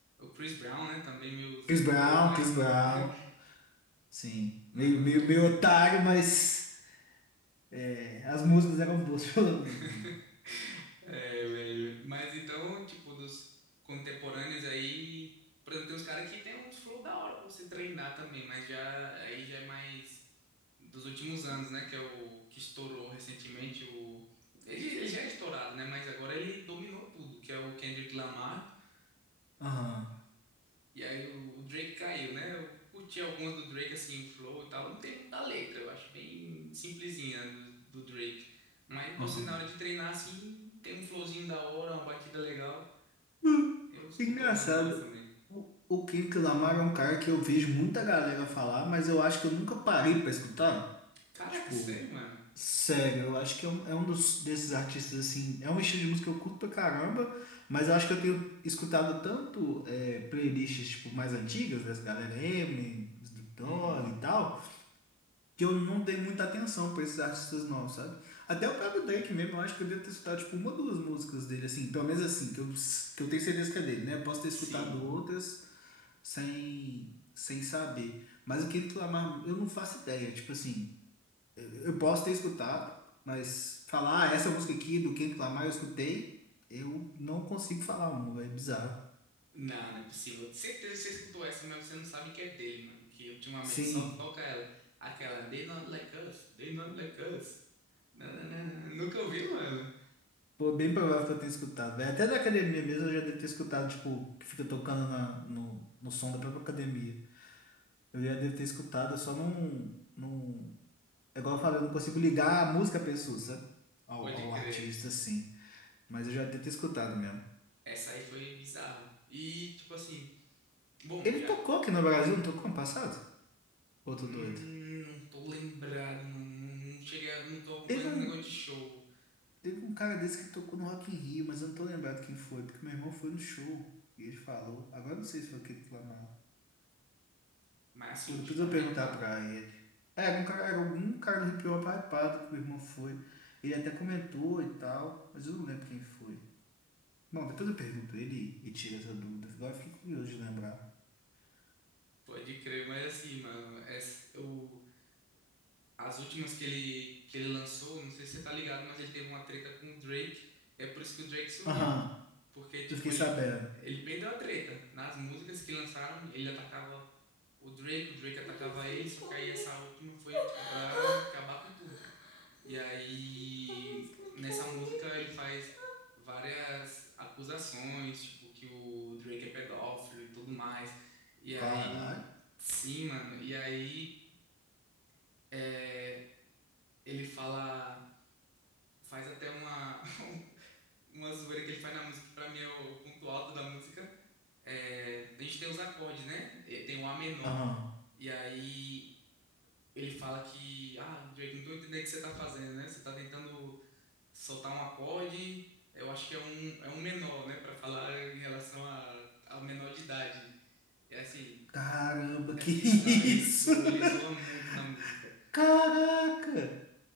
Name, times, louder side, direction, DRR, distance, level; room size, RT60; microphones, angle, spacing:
voice 1, 0.2-2.5 2.8-3.3 4.7-5.6 9.6-13.4 13.8-15.3 15.7-20.2 20.8-24.2 24.6-28.9 30.9-42.8 43.9-45.3 51.3-52.4 63.6-64.1 74.5-75.1 89.5-97.6 98.1-100.1 114.2-114.9 117.9-120.3 121.0-121.5 124.2-129.2 137.9-139.2 152.3-154.8 156.0-160.3 160.8-161.9 162.5-163.2 163.8-167.0 167.6-170.4 170.7-172.0 172.6-174.1 174.3-175.7 176.2-182.1 182.6-184.1 185.5-186.2 187.1-188.0 189.0-190.7 191.1-194.1 194.6-197.6 198.2-199.0 200.0-203.7 204.3-205.6 205.9-210.5 211.1-211.6 212.6-215.5, right 1 dB, 55° right, -2 dB, 1.8 m, -43 dB
voice 2, 1.7-3.2 4.1-7.0 7.7-10.0 29.6-30.1 39.2-39.4 43.4-43.7 44.2-45.0 45.5-45.6 45.9-50.8 51.7-52.0 52.6-64.8 65.6-75.6 75.8-77.1 77.4-78.1 78.5-80.9 81.6-82.9 83.3-86.2 86.7-88.9 93.7-94.1 100.6-107.6 108.1-110.7 111.3-113.6 114.1-117.4 121.2-123.2 124.1-124.6 127.9-128.3 129.6-133.8 134.2-136.3 138.3-139.7 140.2-146.4 147.3-150.8 161.7-162.1 162.9-163.7 181.6-182.2 197.4-197.9 211.7-215.1 215.5-216.7, left 2 dB, 40° left, 3 dB, 0.9 m, -33 dB
Yell / Crying sobbing, 168.4-169.7 170.3-171.2 171.5-172.8 173.4-175.0 175.7-175.9, left 1 dB, 25° left, 1.3 m, -40 dB
9.0 x 4.0 x 5.3 m, 0.73 s
head